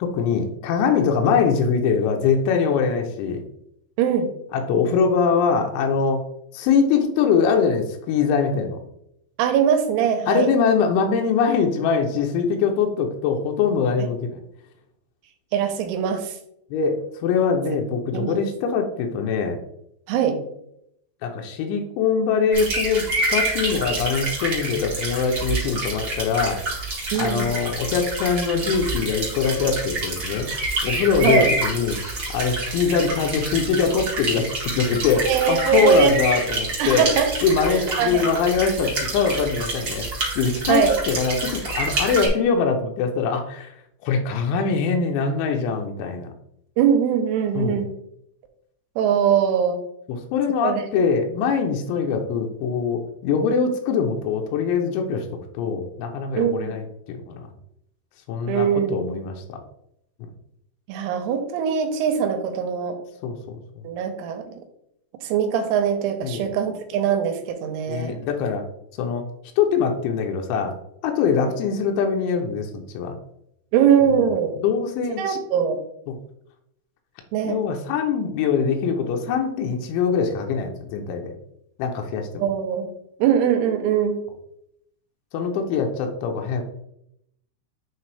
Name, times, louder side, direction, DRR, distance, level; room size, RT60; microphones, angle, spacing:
voice 1, 0.0-3.4 4.5-6.2 6.5-8.8 10.3-14.4 16.7-19.6 21.2-26.6 27.1-30.5 30.8-32.0 32.3-34.5 34.8-37.1 37.4-40.1 40.4-43.7 44.0-46.3 47.6-47.8 50.1-55.3 55.5-57.5 58.3-59.6 63.2-63.6 66.2-66.5 67.9-68.6 69.0-69.2 69.6-70.7 71.0-73.2 74.1-74.3 74.6-75.4 76.1-76.2 77.4-81.3 81.8-82.4 85.3-86.7, left 6 dB, 90° left, 3 dB, 3.1 m, -23 dB
voice 2, 4.0-4.3 9.4-10.5 15.5-16.4 18.1-18.4 20.1-20.4 27.1-27.5 31.2-31.5 35.3-36.1 36.8-37.3 37.7-38.3 40.7-41.0 46.8-47.9 49.0-49.8 50.6-50.8 56.4-56.8 58.5-59.2 60.9-63.0 63.8-64.6 65.2-68.2 73.7-74.5 75.2-75.8 77.3-77.6 82.4-82.9 83.2-84.2, right 8 dB, 75° right, 6 dB, 2.6 m, -21 dB
sound 1, 22.5-42.3, right 2 dB, 50° right, 1.1 m, -28 dB
8.5 x 3.7 x 3.3 m, 0.76 s
omnidirectional pair, 5.2 m